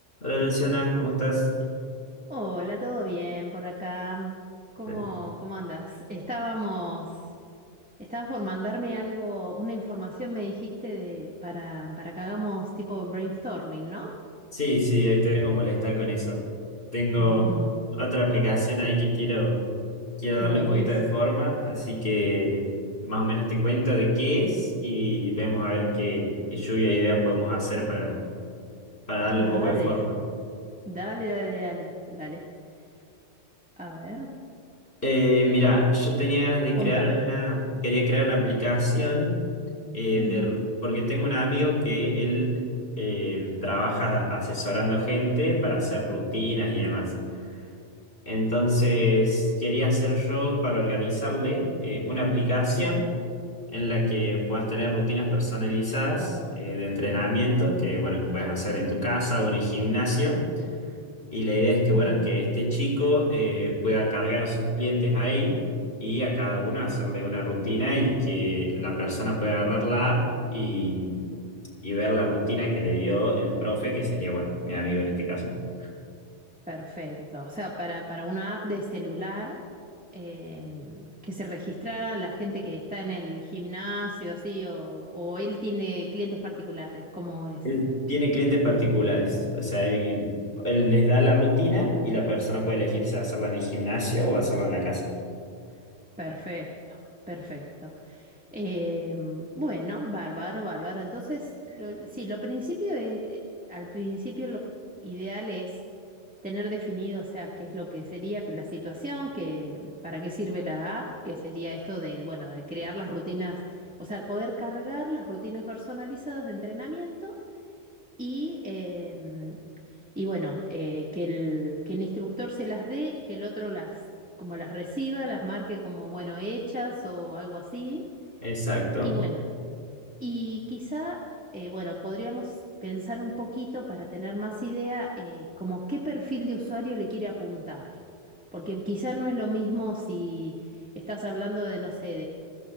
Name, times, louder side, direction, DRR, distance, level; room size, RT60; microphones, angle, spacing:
voice 1, 0.2-1.5 4.9-5.0 14.5-16.4 16.9-17.5 18.0-19.6 20.2-22.6 23.0-28.2 29.1-30.1 35.0-39.4 39.9-40.6 40.8-42.5 43.0-47.1 48.3-53.1 53.7-60.4 61.3-65.6 66.0-70.2 70.5-71.2 71.8-75.5 87.6-90.3 90.6-95.0 128.4-129.1, equal, 60° left, -4 dB, 5.2 m, -25 dB
voice 2, 2.3-4.3 4.7-7.2 8.1-14.1 17.2-17.7 20.4-21.2 29.4-30.0 30.8-32.4 33.8-34.3 36.8-37.2 40.2-40.6 61.9-62.4 76.7-79.6 80.1-87.6 96.2-97.0 97.3-103.4 103.7-104.6 105.0-105.7 106.4-117.3 118.2-119.6 120.1-124.0 124.4-128.0 129.0-129.4 130.2-131.2 131.5-138.0 138.5-142.2, equal, 5° right, -4 dB, 1.7 m, -33 dB
29.5 x 20.0 x 2.4 m, 2.4 s
omnidirectional pair, 1.2 m